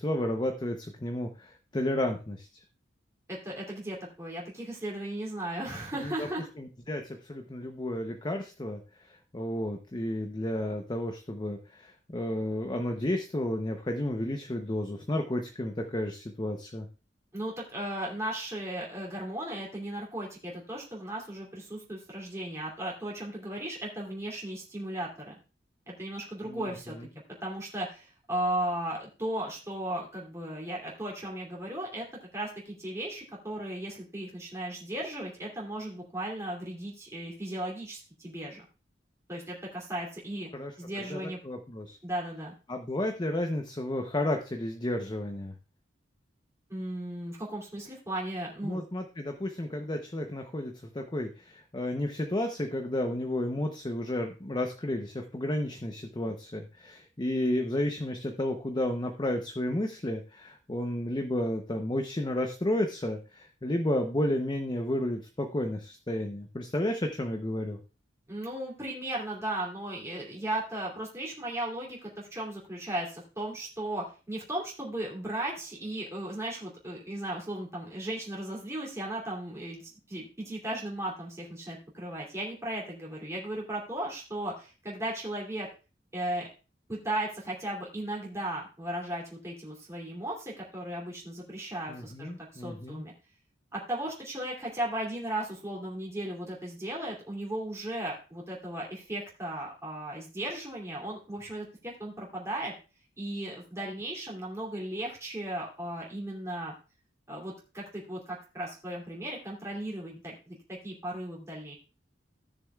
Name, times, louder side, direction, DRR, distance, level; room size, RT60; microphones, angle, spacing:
voice 1, 0.0-2.6 6.0-6.3 6.6-8.8 9.1-16.9 26.5-26.7 40.5-40.7 41.1-42.0 42.7-45.5 48.6-67.8 91.9-93.0, left 1 dB, 25° left, 4 dB, 0.7 m, -32 dB
voice 2, 3.3-6.5 17.3-25.3 25.9-27.0 27.4-32.1 32.3-38.6 39.3-40.5 40.8-41.4 42.0-42.5 46.7-48.8 68.3-79.8 80.1-85.7 86.1-86.5 86.9-93.1 93.7-102.7 103.2-106.7 107.3-111.8, right 1 dB, 15° right, -4 dB, 2.7 m, -36 dB
16.0 x 6.8 x 2.3 m, 0.32 s
head